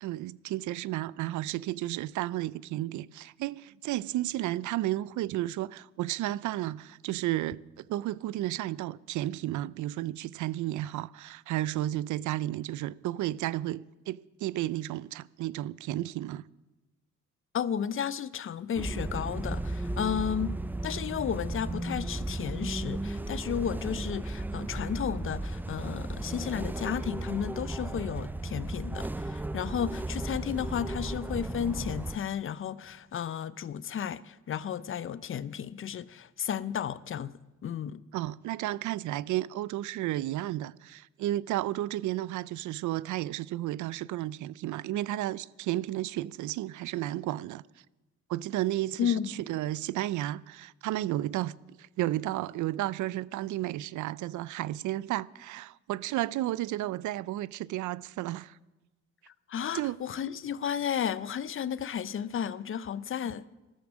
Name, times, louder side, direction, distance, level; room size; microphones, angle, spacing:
voice 1, 0.0-16.4 38.1-47.6 48.3-58.6 59.7-60.0, right 15 dB, 75° right, 0.5 m, -32 dB
voice 2, 17.5-20.6 20.8-38.0 49.0-49.4 59.5-63.5, left 8 dB, 45° left, 0.6 m, -33 dB
sound 1, 18.8-32.2, right 2 dB, 5° right, 0.4 m, -35 dB
13.5 x 12.0 x 6.2 m
cardioid pair, 90°, 30 cm